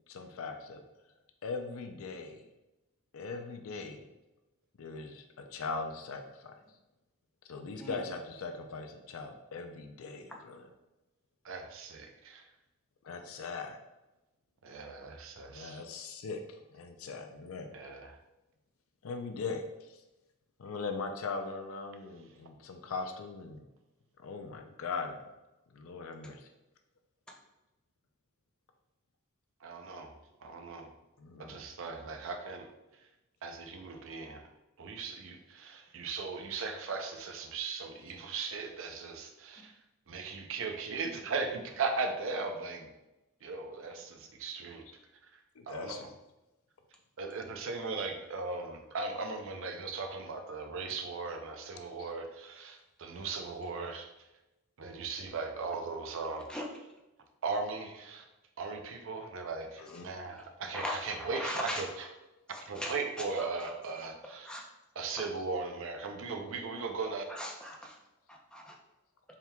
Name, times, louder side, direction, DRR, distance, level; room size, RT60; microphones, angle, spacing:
voice 1, 0.1-0.8 1.4-2.5 3.1-4.1 4.8-6.5 7.5-10.7 13.0-13.8 15.5-16.4 16.7-17.7 19.0-20.0 20.6-23.6 24.2-25.2 25.7-26.5 31.2-31.6 45.6-46.1 52.0-52.1 59.8-60.1, left 4 dB, 75° left, 5 dB, 0.4 m, -40 dB
voice 2, 11.4-12.4 14.6-15.8 17.7-18.2 29.6-30.1 30.4-30.9 31.4-32.7 33.4-34.4 34.8-39.7 40.1-42.9 43.4-44.8 45.7-46.1 47.2-54.1 54.8-56.5 57.4-58.3 58.6-62.1 62.6-64.6 65.0-67.2, right 4 dB, 65° right, 5 dB, 0.5 m, -38 dB
voice 3, 60.7-61.9 62.5-62.9 63.3-63.7 64.4-64.6 67.3-68.0 68.3-68.7, left 1 dB, 5° left, -1 dB, 0.6 m, -39 dB
4.4 x 3.6 x 2.2 m, 0.99 s
head